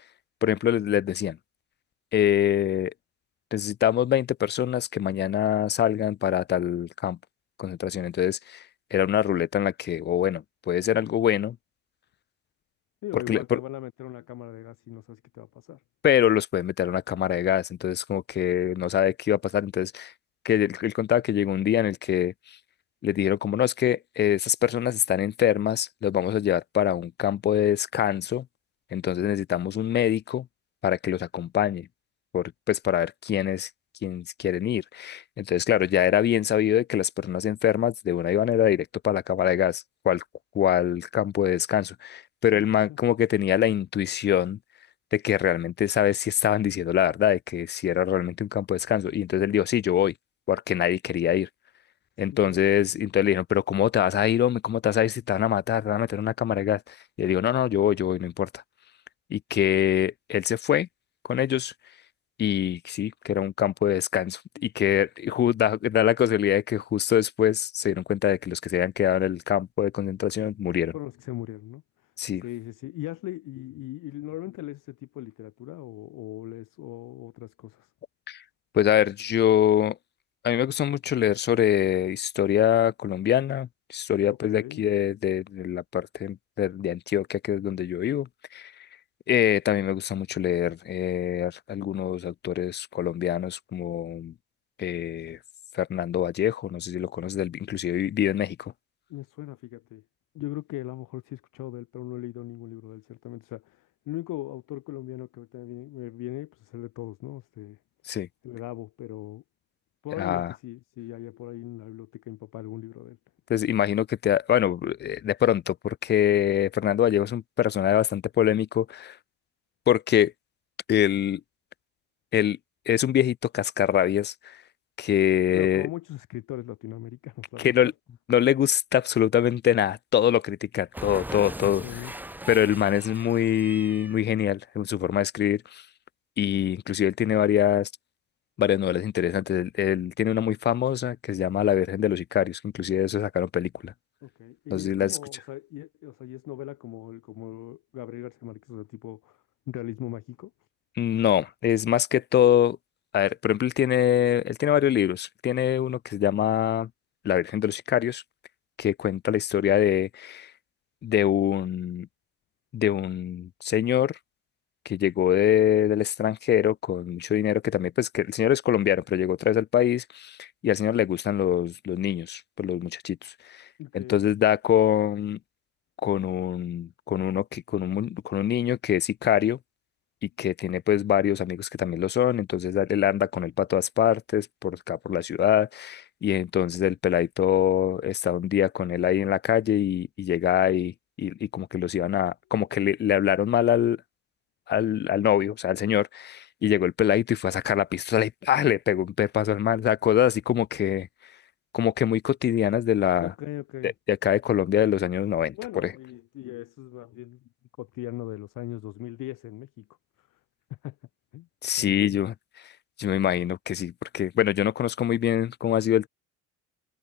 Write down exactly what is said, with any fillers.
Por ejemplo, les, les decían, eh, necesitamos veinte personas que mañana salgan para tal campo, concentración. Entonces, era una ruleta en la que, o bueno, puede ser algo bueno, Sí, o porque, le- igual te por- van a meter una cámara de gas y no sabes qué te va a pasar. pero los pueden meter a una cámara de gas. Entonces, como que no sabe qué iba a pasar. Entonces, que él, él contaba que llegó un día en el que les dijeron, como no, es que eh, esas personas están enfermas, los vamos a llevar para un campo de descanso, entonces necesitamos un médico para que los acompañe, por, pues para ver quiénes, quiénes quieren ir. Entonces, claro, ya era bien sabido de que las personas enfermas de una iban era directo para la cámara de gas, cual, cual campo de descanso. Pero el man como que tenía la intuición de que realmente sabes si estaban diciendo la verdad, de que si era realmente un campo de descanso. Y entonces él dijo, sí, yo voy, porque nadie quería ir. No, Entonces, entonces le dijeron, pero ¿cómo te vas a ir, hombre? ¿Cómo te vas a ir si te van a matar? Te van a meter en una cámara de gas. Y él dijo, no, no, yo voy, yo voy, no importa. Y que él se fue con ellos y sí, que era un campo de descanso. Y que ju- da, da la casualidad de que justo después se dieron cuenta de que los que se habían quedado en el campo de concentración murieron. fueron los que se murieron, ¿no? Sí. Sí, sí, sí. ¿Y, has le- y, y- y normalmente lees este tipo de literatura o, o lees o- otras cosas? Pues a ver, yo, a mí me gusta mucho leer sobre historia colombiana, historia pues Ok. de aquí de, de- de la parte de, de Antioquia, que es donde yo vivo. Eh, también me gusta mucho leer eh, ar- algunos autores colombianos como eh, Fernando Vallejo, no sé si lo conoces, él inclusive vi- vive en México. Me suena, fíjate. Yo creo que a lo mejor sí he escuchado de él, pero no he leído ningún libro de él, ciertamente. O sea, el único autor colombiano que ahorita me viene, me viene, pues es el de todos, ¿no? Este, Sí. el Gabo, pero probablemente Ah, sí, sí haya por ahí en la biblioteca de mi papá algún libro de él. entonces imagino que te, ha- bueno, eh, de pronto, porque Fernando Vallejo es un personaje bastante polémico, porque él, él es un viejito cascarrabias Bueno, como que muchos escritores latinoamericanos, la que no, verdad. no le gusta absolutamente nada, todo lo critica, todo, todo, todo, Ujú. pero el man es muy, muy genial en su forma de escribir y inclusive él tiene varias, varias novelas interesantes. Él, él tiene una muy famosa que se llama La Virgen de los Sicarios, que inclusive de eso sacaron película. Ok, No y sé es si la has como, o escuchado. sea, y, e- o sea, y es novela como, el- como Gabriel García Márquez, o sea, tipo realismo mágico. No, es más que todo, a ver, por ejemplo, él tiene, él tiene varios libros. Tiene uno que se llama La Virgen de los Sicarios, que cuenta la historia de, de un, de un señor que llegó de- del extranjero con mucho dinero, que también, pues, que el señor es colombiano, pero llegó otra vez al país y al señor le gustan los, los niños, pues los muchachitos. Ok, Entonces da con, con un, con uno que, con un, mu- con un niño que es sicario y que tiene pues varios amigos que también lo son, entonces a- él anda con él para todas partes, por acá por la ciudad, y entonces el peladito está un día con él ahí en la calle y, y llega y, y, y como que los iban a, como que le, le hablaron mal al, al, al novio, o sea, al señor, y llegó el peladito y fue a sacar la pistola y ¡pah! Le pegó un pepazo al mal, o sea, cosas así como que, como que muy cotidianas de la, ok, ok. de, de acá de Colombia de los años noventa por Bueno, ejemplo. y, y eso es más bien cotidiano de los años dos mil diez en México Sí, también. yo, yo me imagino que sí, porque, bueno, yo no conozco muy bien cómo ha sido el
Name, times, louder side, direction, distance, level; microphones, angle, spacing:
voice 1, 0.4-1.4 2.1-2.9 3.5-7.2 7.6-8.6 8.9-11.6 13.1-13.6 16.0-20.1 20.4-22.3 23.0-28.5 28.9-30.5 30.8-31.9 32.3-33.7 34.0-40.2 40.5-44.6 45.1-50.1 50.5-51.5 52.2-58.6 59.3-60.9 61.2-61.7 62.4-70.9 72.2-72.4 78.3-78.4 78.7-80.0 80.4-88.7 89.3-94.3 94.8-95.4 95.7-98.7 108.1-108.3 110.2-110.5 113.5-119.2 119.9-120.3 120.9-121.4 122.3-122.6 122.9-124.6 125.0-125.9 127.6-127.9 128.3-132.1 132.5-135.8 136.4-137.9 138.6-143.9 144.7-145.1 151.0-152.8 153.1-156.9 157.2-158.2 158.8-160.5 161.0-162.1 162.7-164.2 164.9-173.7 173.9-175.4 176.0-179.6 180.2-194.0 194.7-201.1 201.7-203.3 203.8-205.6 205.8-205.9 211.6-212.3 213.0-216.1, left 10 dB, 30° left, 0.6 m, -24 dB
voice 2, 13.0-15.8 42.5-42.6 52.5-52.6 70.9-71.8 72.4-77.9 84.4-84.8 99.1-100.0 100.3-107.8 108.4-109.4 110.0-113.2 125.5-127.9 131.6-132.1 144.2-149.4 149.7-150.5 173.8-174.3 203.2-203.9 205.5-207.5 207.8-209.9 210.2-210.4 210.8-211.0 211.3-211.5 211.8-212.2, left 16 dB, 65° left, 3.3 m, -38 dB
Cat, 130.9-134.2, right 1 dB, 5° right, 4.0 m, -39 dB
cardioid pair, 120°, 35 cm